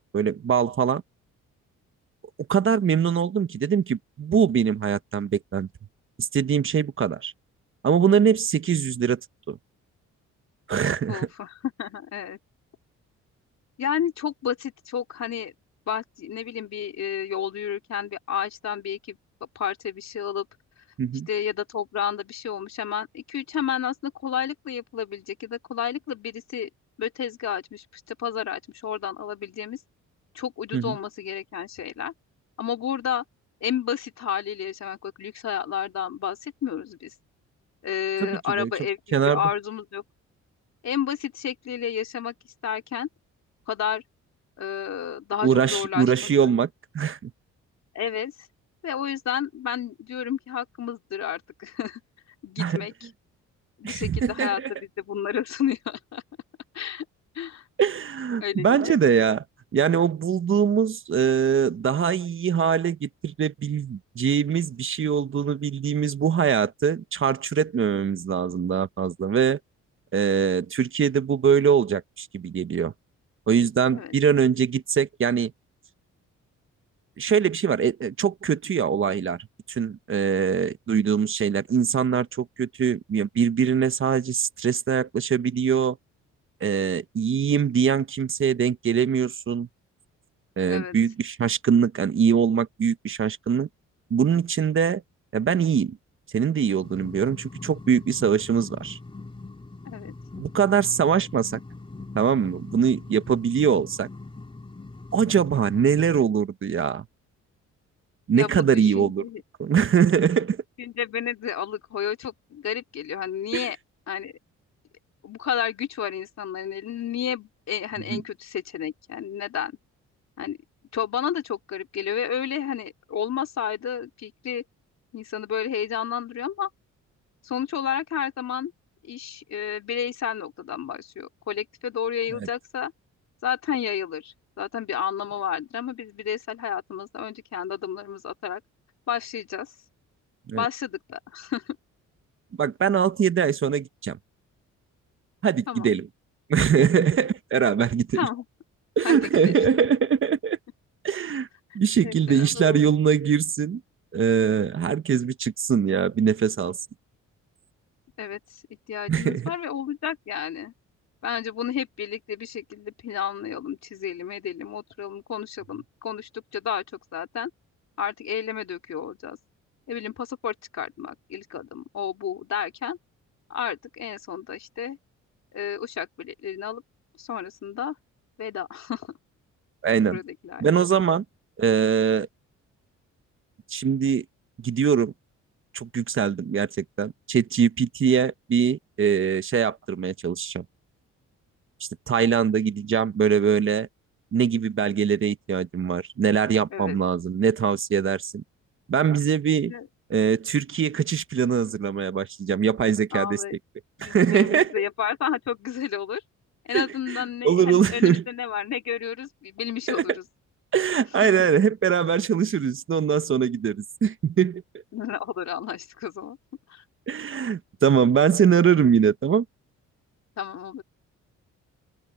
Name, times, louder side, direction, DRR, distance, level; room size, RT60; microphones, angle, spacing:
voice 1, 0.1-1.0 2.5-5.7 6.2-7.3 7.8-9.2 9.5-9.6 10.7-11.3 21.0-21.3 30.7-31.0 38.2-38.7 39.1-39.4 45.4-46.7 46.9-47.3 52.6-52.9 53.8-54.7 57.8-59.4 59.7-69.6 70.1-72.9 73.5-75.5 77.2-79.4 79.7-86.0 86.6-89.7 90.6-93.7 94.1-95.0 95.3-96.0 96.3-99.0 100.4-101.6 102.1-104.1 105.1-107.0 108.3-109.2 109.6-110.6 113.5-113.7 118.1-118.2 140.5-140.6 142.6-144.2 145.4-146.1 146.5-148.2 149.0-150.6 151.0-151.5 151.7-153.8 154.1-156.8 159.1-159.5 179.8-180.2 180.6-181.2 181.6-182.3 183.7-184.2 184.6-185.1 185.7-190.6 192.1-193.9 194.3-198.4 198.9-199.7 200.1-203.4 204.0-204.7 206.7-208.2 209.9-210.2 210.7-214.6 217.1-219.4, right 7 dB, 45° right, 1.0 m, -22 dB
voice 2, 11.1-12.4 13.8-15.5 15.9-19.2 19.6-20.5 21.3-26.7 27.0-29.8 30.4-32.1 32.6-33.2 33.6-37.1 37.8-40.0 40.8-42.3 42.6-43.1 43.7-44.0 44.6-46.5 48.0-48.3 48.8-52.0 52.4-53.1 53.8-54.6 55.0-56.2 56.7-57.1 57.4-57.6 58.4-59.0 73.9-74.1 90.7-91.0 99.9-100.1 108.3-109.4 110.8-113.8 114.1-114.3 115.2-119.7 120.4-120.6 120.9-124.6 125.1-126.7 127.4-128.7 129.1-132.9 133.4-138.6 139.1-139.7 140.6-141.8 145.7-145.9 148.2-148.4 149.0-149.5 151.7-151.8 152.0-152.9 158.2-158.6 158.9-160.7 161.2-166.8 167.1-167.5 168.0-169.4 169.9-173.0 173.5-175.0 175.5-176.8 177.2-178.0 178.4-179.1 180.1-180.8 196.7-197.0 199.7-199.9 203.1-203.6 204.0-206.2 206.7-210.2 211.2-211.5 214.9-216.4 216.7-216.8 220.4-220.8, left 9 dB, 60° left, 3.5 m, -31 dB
sound 1, 96.8-106.2, left 3 dB, 15° left, 4.1 m, -41 dB
open air
cardioid pair, 90°, 30 cm